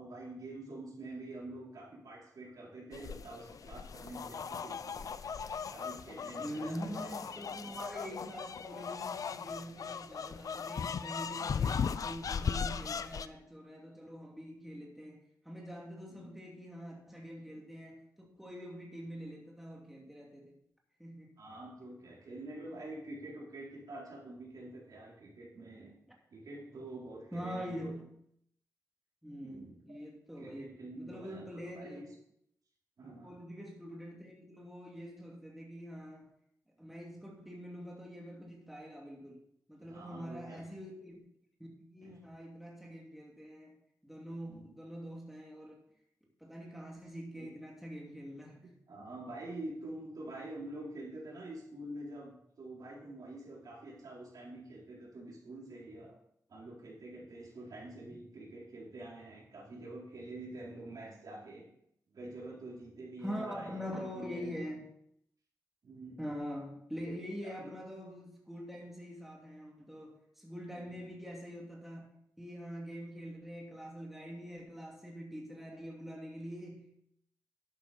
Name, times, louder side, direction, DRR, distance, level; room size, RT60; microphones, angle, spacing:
voice 1, 0.0-5.2 5.7-7.2 16.1-16.5 21.4-25.9 26.3-27.9 29.4-30.0 30.4-32.1 33.0-33.4 39.8-40.6 42.0-42.3 44.4-44.8 47.3-47.6 48.6-56.2 56.5-61.7 62.1-64.6 65.8-66.2 67.4-67.7 70.7-71.1, right 2 dB, 75° right, -3 dB, 4.1 m, -47 dB
sound 1, 2.9-13.3, left 6 dB, 65° left, 0.5 m, -38 dB
voice 2, 6.4-20.6 21.0-21.3 27.3-28.1 29.2-30.7 31.0-32.1 33.0-36.2 36.8-39.4 39.7-41.2 41.6-43.7 44.0-45.7 46.4-48.6 63.2-64.8 66.2-72.1 72.4-77.0, equal, 5° right, -1 dB, 2.6 m, -44 dB
11.5 x 9.2 x 4.2 m, 0.71 s
wide cardioid pair, 95°, 6 cm